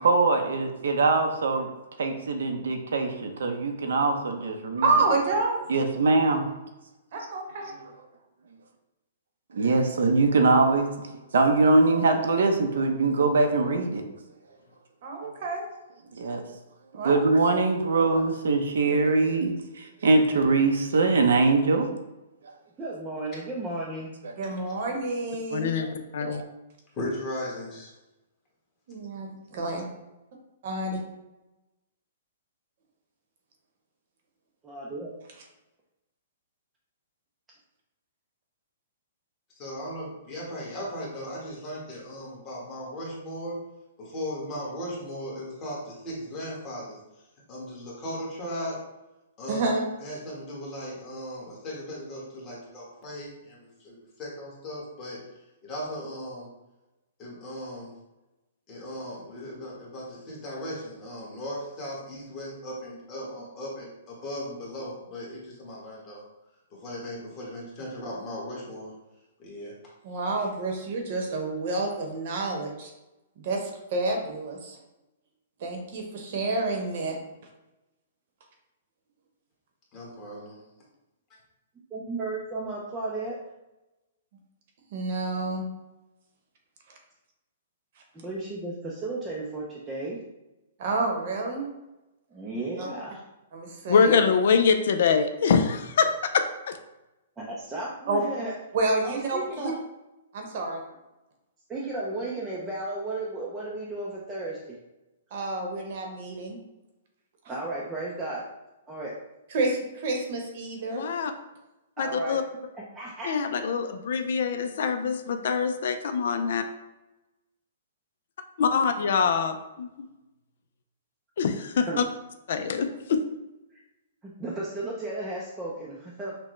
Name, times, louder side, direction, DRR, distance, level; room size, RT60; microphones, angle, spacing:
voice 1, 0.0-1.7 2.0-4.9 5.7-6.4 9.5-14.0 15.2-15.3 16.2-16.4 17.0-21.9 26.2-26.4, right 3 dB, 85° right, 5 dB, 0.6 m, -23 dB
voice 2, 4.8-5.6 7.1-7.7 15.0-15.7 16.9-17.2 24.4-25.7 28.9-29.8 30.6-31.0 49.5-49.8 70.0-72.9 73.4-74.8 75.6-77.2 84.9-85.6 90.8-91.6 92.8-92.9 93.5-94.2 98.1-98.2 98.7-99.7 100.3-100.8 105.3-106.6 109.5-111.0, right 3 dB, 45° right, 2 dB, 0.9 m, -29 dB
voice 3, 22.8-24.1 34.6-35.1 81.9-83.4 88.1-90.2 92.3-93.2 97.4-98.5 99.0-99.7 101.7-104.8 107.5-108.4 108.9-109.2 112.0-112.4 112.9-113.3 121.7-122.0 124.2-126.4, right 2 dB, 10° right, -6 dB, 0.5 m, -34 dB
voice 4, 25.5-25.9 26.1-26.4 93.9-96.1 96.3-96.8 110.9-111.3 112.0-112.4 113.2-116.6 118.6-119.9 121.4-122.0 122.5-123.2, left 6 dB, 60° left, 8 dB, 0.4 m, -24 dB
voice 5, 26.9-27.9 39.5-43.6 44.0-47.0 47.5-48.8 49.4-55.2 55.6-56.5 57.2-57.9 58.7-66.2 66.7-68.9 69.4-69.7 79.9-80.6, equal, 20° left, -5 dB, 1.2 m, -37 dB
5.9 x 2.1 x 3.1 m, 0.98 s
hypercardioid pair, 165°, 0 cm